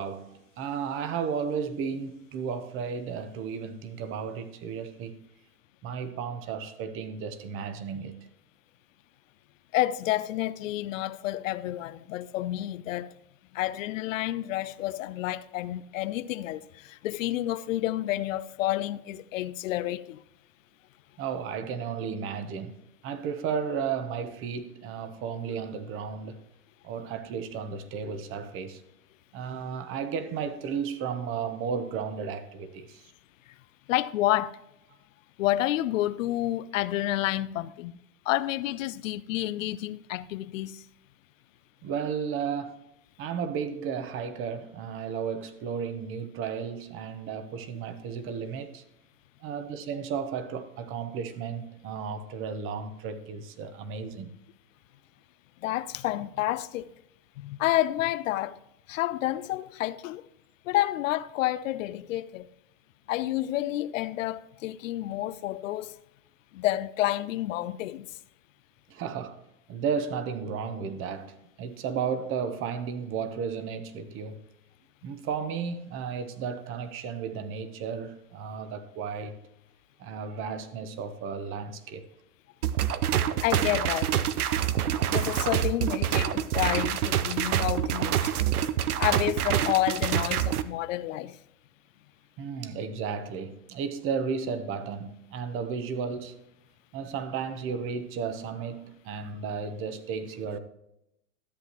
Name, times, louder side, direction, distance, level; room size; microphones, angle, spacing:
voice 1, 0.0-5.2 5.8-8.3 21.2-26.4 26.8-28.8 29.3-33.1 41.8-42.8 43.2-48.8 49.4-54.4 68.9-69.4 69.7-74.4 75.0-79.4 80.0-82.1 92.4-96.4 96.9-100.6, right 6 dB, 30° right, 0.9 m, -34 dB
voice 2, 9.7-13.1 13.5-20.2 33.9-34.6 35.4-37.9 38.3-40.8 55.6-56.9 57.4-58.6 58.9-60.3 60.7-62.5 63.1-65.9 66.5-68.1 83.4-84.3 85.1-88.5 89.0-91.4, left 15 dB, 60° left, 0.6 m, -29 dB
sound 1, 82.6-90.6, right 10 dB, 80° right, 0.8 m, -26 dB
13.5 x 7.8 x 3.0 m
hypercardioid pair, 125°, 44 cm